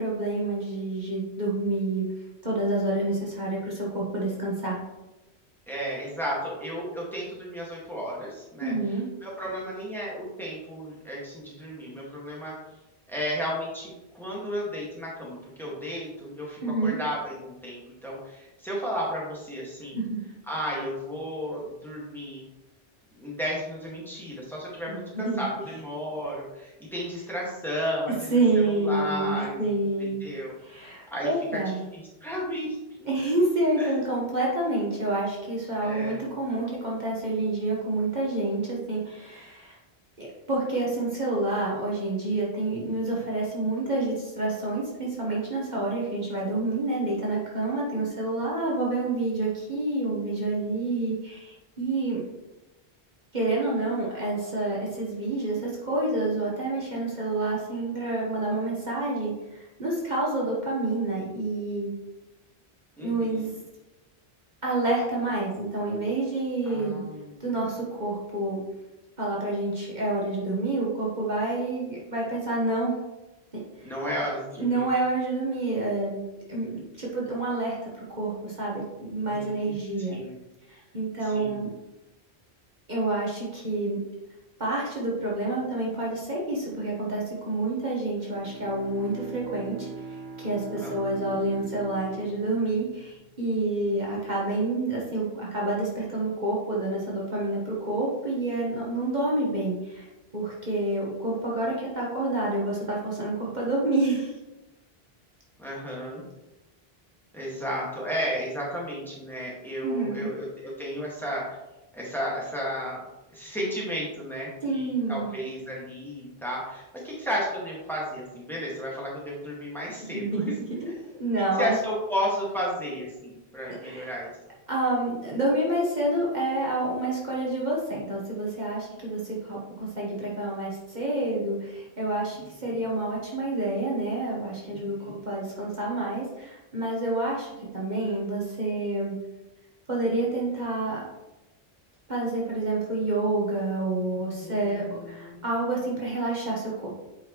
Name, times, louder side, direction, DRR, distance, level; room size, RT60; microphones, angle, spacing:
voice 1, 0.0-2.0 2.4-4.8 8.6-9.1 16.6-17.0 19.9-20.2 24.9-25.4 28.3-30.2 30.6-31.8 33.0-39.8 40.2-52.2 53.3-61.9 63.0-63.5 64.6-67.0 67.4-68.6 69.2-73.0 73.8-73.9 74.5-76.2 76.5-80.2 80.7-81.7 82.9-84.0 84.6-89.9 90.4-100.1 100.3-104.3 109.8-110.3 114.6-115.3 120.1-120.9 121.2-121.8 123.8-124.1 124.7-135.0 135.2-139.1 139.9-141.0 142.1-146.9, right 2 dB, 45° right, -5 dB, 1.5 m, -28 dB
voice 2, 5.7-8.7 9.2-12.5 13.1-20.0 20.5-22.4 23.1-28.3 28.6-29.6 30.0-30.5 31.1-31.6 31.9-33.1 33.8-34.0 35.8-36.2 63.0-63.5 66.6-67.4 73.8-75.0 79.1-79.8 80.1-80.4 81.2-81.7 90.8-91.4 105.6-106.2 107.3-111.6 111.9-113.0 113.3-120.5 120.8-120.9 121.6-124.3 134.7-135.2 144.4-145.4, equal, ahead, -5 dB, 1.8 m, -33 dB
Bowed string instrument, 88.1-93.6, right 5 dB, 75° right, 1.1 m, -42 dB
8.6 x 4.8 x 3.1 m, 1.0 s
omnidirectional pair, 1.1 m